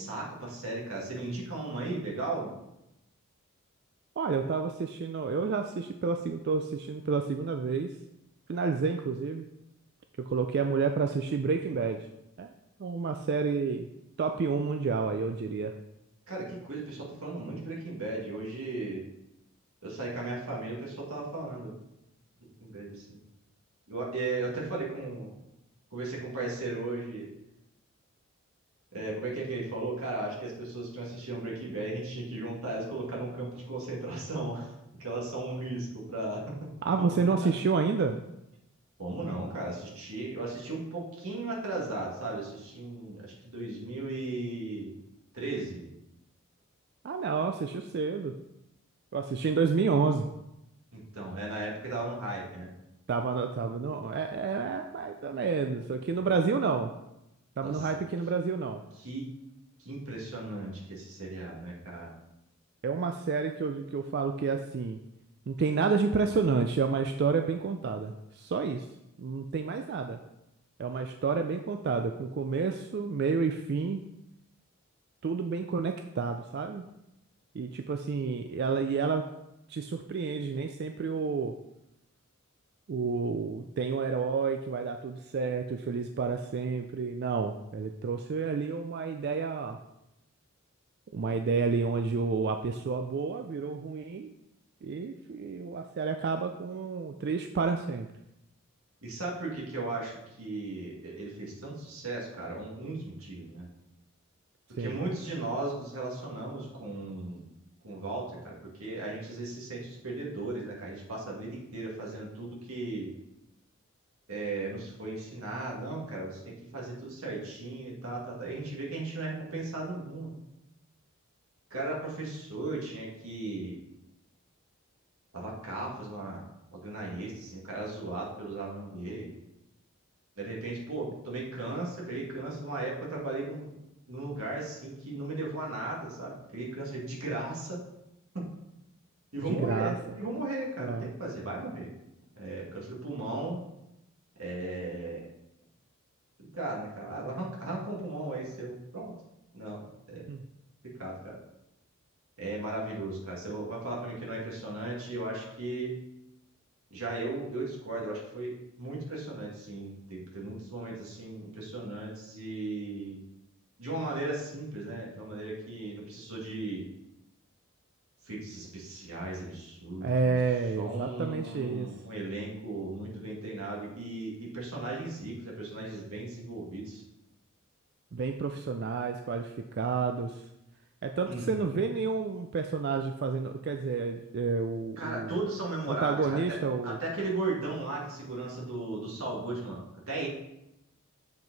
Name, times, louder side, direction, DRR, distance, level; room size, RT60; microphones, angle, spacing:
voice 1, 0.0-2.6 16.3-19.0 19.8-21.7 22.4-23.2 23.9-25.3 25.9-27.3 28.9-34.7 35.0-36.5 37.0-37.5 39.0-45.0 45.3-45.9 50.9-52.7 56.1-56.2 57.6-57.9 59.0-59.3 59.8-62.1 99.0-103.7 104.8-107.5 107.8-113.1 114.3-120.3 121.7-123.8 125.3-126.4 126.7-129.3 130.4-133.8 134.1-137.8 138.3-138.4 139.3-141.9 142.3-143.6 144.4-145.2 146.5-149.1 149.5-150.3 150.9-151.4 152.4-156.0 156.9-163.2 163.8-166.8 168.3-170.4 170.8-177.0 181.3-181.9 185.0-186.6 186.8-190.3, right 2 dB, 80° right, -3 dB, 2.0 m, -36 dB
voice 2, 4.2-7.9 8.5-9.5 10.2-12.1 12.4-12.5 12.8-13.9 14.2-15.7 36.8-38.2 47.0-48.3 49.1-50.3 53.1-56.9 57.6-58.8 62.8-65.0 65.5-68.9 69.2-70.2 70.8-74.1 75.2-76.9 77.5-79.2 79.7-81.5 82.9-89.8 91.1-94.3 94.8-98.1 104.8-105.0 139.5-139.9 140.8-141.1 150.3-150.4 170.0-171.9 178.1-180.4 181.0-185.4 185.9-187.0, right 5 dB, 50° right, 6 dB, 0.3 m, -30 dB
7.4 x 4.8 x 4.0 m, 0.87 s
head